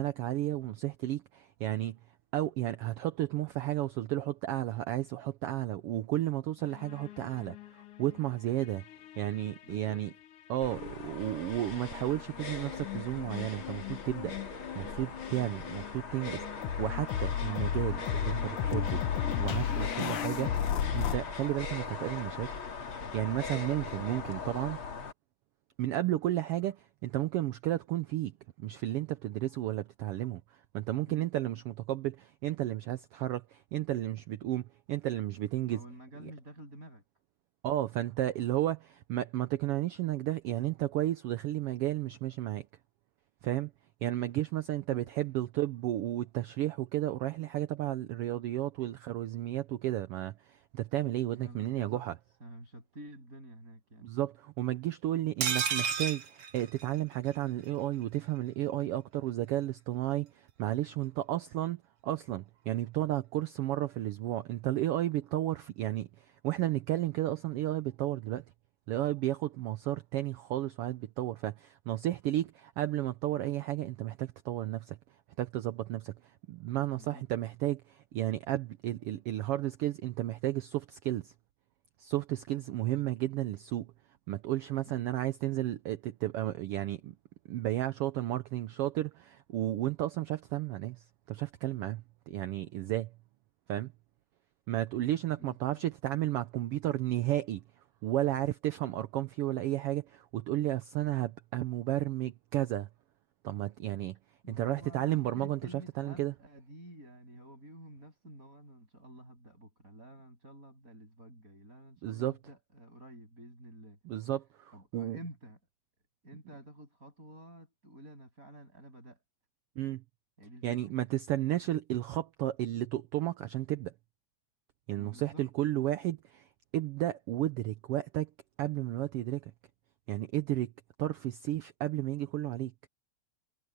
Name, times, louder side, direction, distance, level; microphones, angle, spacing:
voice 1, 0.0-2.0 2.3-8.8 9.2-10.1 10.5-20.5 20.9-22.5 23.1-24.8 25.8-28.3 28.6-35.8 36.2-36.3 37.6-42.7 43.4-43.7 44.0-52.1 54.0-68.4 68.9-75.0 75.4-81.3 82.0-83.9 84.3-87.2 87.5-93.1 93.7-93.9 94.7-97.6 98.0-102.9 103.4-104.2 104.5-105.6 106.0-106.3 112.0-112.4 114.0-115.2 119.8-120.0 120.6-123.9 124.9-126.5 126.7-128.3 128.6-129.5 130.1-130.7 131.0-132.7, right 14 dB, 80° right, 1.3 m, -33 dB
sound 1, 6.7-8.3 8.6-10.0 10.7-21.2, left 9 dB, 85° left, 2.8 m, -36 dB
voice 2, 9.6-10.0 31.0-31.3 35.7-37.0 44.9-45.1 51.3-52.0 52.4-54.1 76.9-77.2 84.8-85.1 95.4-95.8 104.4-114.0 114.7-115.6 116.2-119.2 120.4-120.8 124.9-125.5, right 1 dB, 25° right, 8.3 m, -50 dB
sound 2, 10.6-25.1, left 5 dB, 45° left, 2.9 m, -40 dB
sound 3, 55.4-57.4 57.7-57.8 58.0-58.2, right 6 dB, 65° right, 0.9 m, -32 dB
omnidirectional pair, 3.4 m